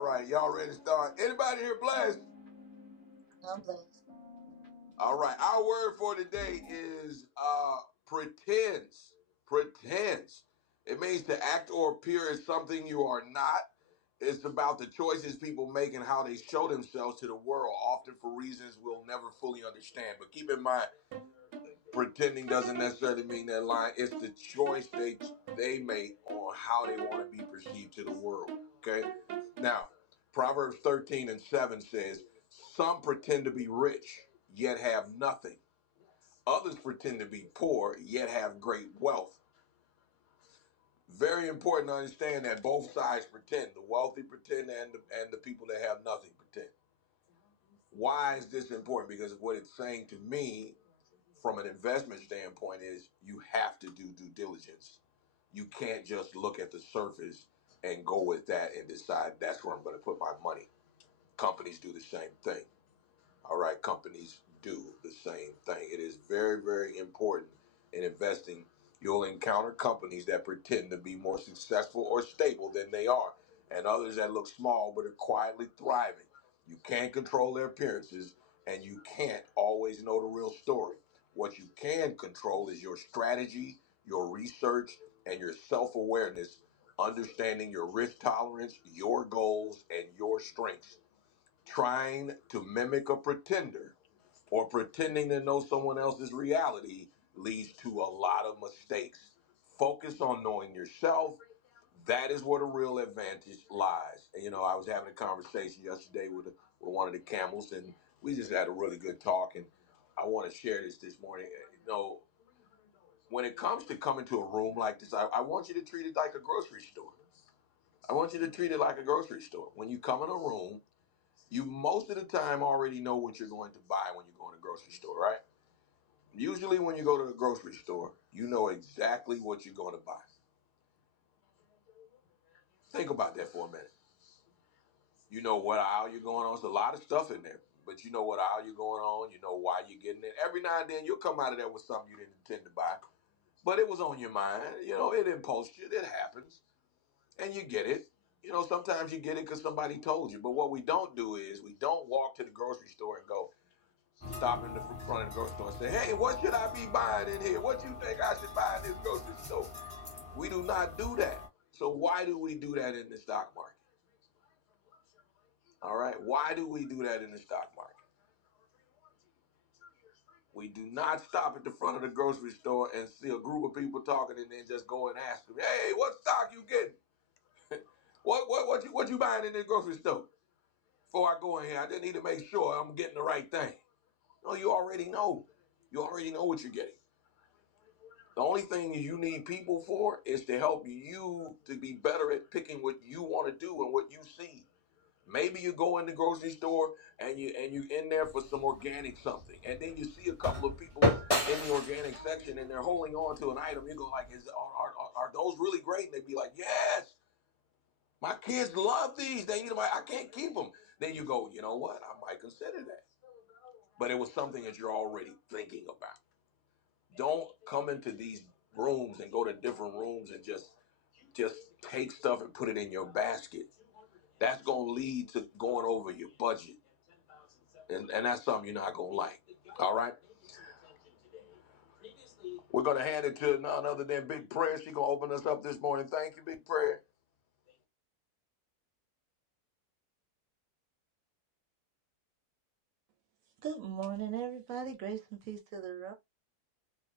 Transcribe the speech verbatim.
right, y'all ready to start? Anybody here blessed? I'm blessed. All right, our word for today is uh, pretense. Pretense. It means to act or appear as something you are not. It's about the choices people make and how they show themselves to the world, often for reasons we'll never fully understand. But keep in mind, pretending doesn't necessarily mean that lying. It's the choice they they make on how they want to be perceived to the world. Okay? Now, Proverbs thirteen and seven says, some pretend to be rich, yet have nothing. Others pretend to be poor, yet have great wealth. Very important to understand that both sides pretend. The wealthy pretend and the, and the people that have nothing pretend. Why is this important? Because what it's saying to me from an investment standpoint is you have to do due diligence. You can't just look at the surface and go with that and decide that's where I'm going to put my money. Companies do the same thing. All right, companies do the same thing. It is very, very important in investing. You'll encounter companies that pretend to be more successful or stable than they are, and others that look small but are quietly thriving. You can't control their appearances, and you can't always know the real story. What you can control is your strategy, your research, and your self-awareness, understanding your risk tolerance, your goals, and your strengths. Trying to mimic a pretender or pretending to know someone else's reality leads to a lot of mistakes. Focus on knowing yourself. That is where the real advantage lies. And, you know, I was having a conversation yesterday with, with one of the camels, and we just had a really good talk. And I want to share this this morning. You know, when it comes to coming to a room like this, I, I want you to treat it like a grocery store. I want you to treat it like a grocery store. When you come in a room, you most of the time already know what you're going to buy when you go in a grocery store, right? Usually when you go to the grocery store, you know exactly what you're going to buy. Think about that for a minute. You know what aisle you're going on. There's a lot of stuff in there, but you know what aisle you're going on. You know why you're getting it. Every now and then you'll come out of there with something you didn't intend to buy, but it was on your mind. You know, it impulsed you. It happens. And you get it. You know, sometimes you get it because somebody told you. But what we don't do is we don't walk to the grocery store and go, stop in the front of the grocery store and say, hey, what should I be buying in here? What do you think I should buy in this grocery store? We do not do that. So why do we do that in the stock market? All right. Why do we do that in the stock market? We do not stop at the front of the grocery store and see a group of people talking and then just go and ask them, hey, what stock you getting? what, what, what, you, what you buying in this grocery store? Before I go in here, I just need to make sure I'm getting the right thing. No, you already know. You already know what you're getting. The only thing you need people for is to help you to be better at picking what you want to do and what you see. Maybe you go in the grocery store and you and you in there for some organic something, and then you see a couple of people in the organic section and they're holding on to an item. You go like, "Is are, are, are those really great?" And they be like, "Yes, my kids love these. They eat them. I can't keep them." Then you go, "You know what? I might consider that." But it was something that you're already thinking about. Don't come into these rooms and go to different rooms and just just take stuff and put it in your basket. That's going to lead to going over your budget. And, and that's something you're not going to like. All right? We're going to hand it to none other than Big Prayer. She's going to open us up this morning. Thank you, Big Prayer. Good morning, everybody. Grace and peace to the room.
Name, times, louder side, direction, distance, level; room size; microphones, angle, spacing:
voice 1, 0.0-2.2 5.0-9.1 9.5-10.4 10.9-13.7 14.2-20.9 21.4-25.3 25.6-28.5 28.8-29.1 29.6-29.9 30.3-35.5 36.5-39.3 41.1-46.7 47.9-50.7 51.4-55.0 55.5-57.4 57.8-60.6 61.4-62.7 63.4-64.4 64.6-67.5 67.9-68.7 69.0-73.3 73.7-76.1 76.7-78.3 78.7-81.0 81.4-83.8 84.1-85.0 85.3-86.6 87.0-90.9 91.7-93.9 94.5-97.1 97.3-99.3 99.8-101.4 101.9-106.4 106.8-107.9 108.2-109.7 110.2-112.2 113.3-117.1 118.1-120.8 121.5-125.4 126.3-130.2 132.0-132.1 132.9-133.9 135.3-137.6 137.9-143.0 143.6-146.5 147.4-148.0 148.4-153.5 154.4-159.7 160.3-161.4 161.7-163.7 165.8-167.9 170.5-176.9 177.7-177.8 178.2-180.3 181.1-183.8 184.4-185.4 185.9-186.9 188.0-188.1 188.4-194.6 195.3-207.1 208.2-216.1 217.1-220.7 221.3-223.6 223.9-224.1 224.4-226.8 227.3-227.5 227.9-229.4 229.7-230.2 230.4-231.0 231.3-231.6 232.0-237.0, left 9 dB, 90° left, 1.2 m, -34 dB
voice 2, 2.0-3.5 4.2-5.0 6.3-6.8, left 3 dB, 55° left, 0.5 m, -51 dB
voice 3, 3.4-3.8 243.6-246.1, right 8 dB, 70° right, 0.9 m, -39 dB
sound 1, 21.1-22.1 22.5-24.4 24.7-26.5 26.8-28.8 29.0-29.8, right 9 dB, 90° right, 1.2 m, -42 dB
sound 2, 154.2-161.5, left 3 dB, 5° left, 0.6 m, -43 dB
sound 3, 198.2-204.4, left 1 dB, 25° left, 0.9 m, -34 dB
2.6 x 2.1 x 2.4 m
omnidirectional pair, 1.7 m